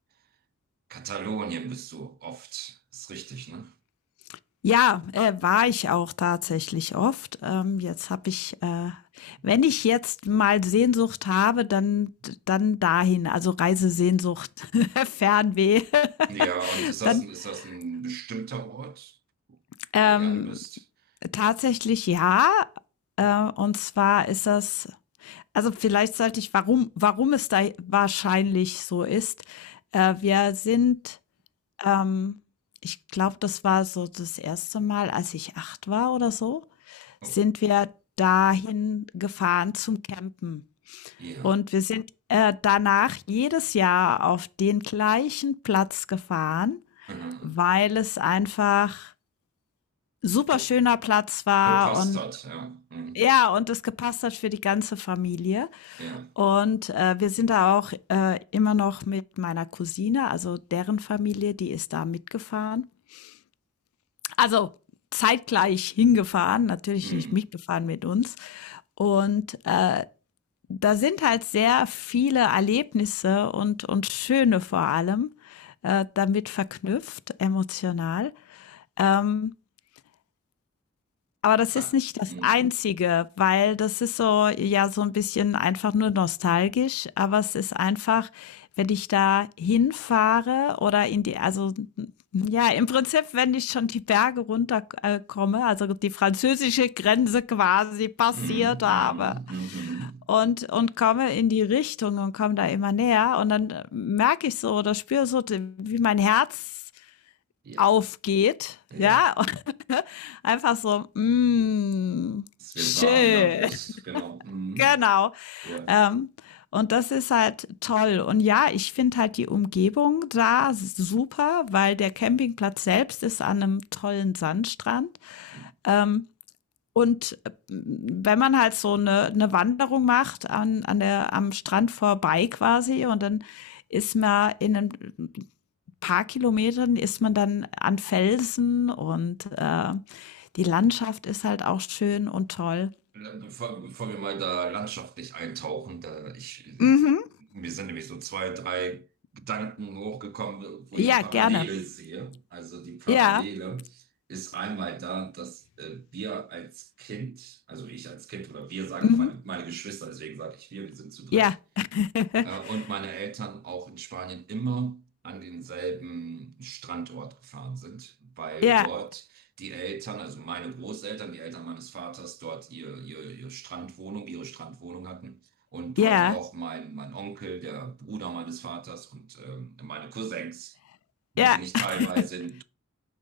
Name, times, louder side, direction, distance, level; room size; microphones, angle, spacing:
voice 1, 0.9-3.7 16.3-19.2 19.5-19.6 20.0-20.8 23.2-23.3 37.2-37.4 41.2-41.6 47.1-47.6 50.5-50.7 51.6-53.3 56.0-56.3 67.0-67.5 81.8-81.9 82.3-82.6 98.3-100.3 107.6-107.9 108.9-109.3 112.6-115.0 115.6-115.9 122.2-122.4 125.5-125.7 143.1-147.1 147.5-149.1 149.3-154.0 154.3-161.5 162.4-175.4 175.7-180.8 181.3-182.6, right 6 dB, 45° right, 0.3 m, -36 dB
voice 2, 4.6-16.3 16.6-17.2 19.9-20.6 21.3-22.7 23.2-24.9 25.2-31.2 31.8-32.4 32.8-36.6 36.9-37.1 37.3-37.9 38.2-40.6 40.9-41.1 41.4-42.0 42.3-46.8 47.4-49.1 50.2-52.2 53.2-56.0 56.4-62.8 63.1-63.3 64.4-64.7 65.1-67.4 67.7-70.1 70.7-78.3 78.6-79.5 81.4-99.3 100.3-106.6 107.8-109.6 109.9-112.5 112.8-113.7 114.8-126.2 127.0-127.4 127.7-135.4 136.0-142.9 146.8-147.3 150.9-151.7 153.1-153.4 159.0-159.3 161.3-162.4 168.6-168.9 176.0-176.4 181.4-182.1, left 9 dB, 85° left, 0.3 m, -24 dB
5.4 x 3.7 x 5.2 m
head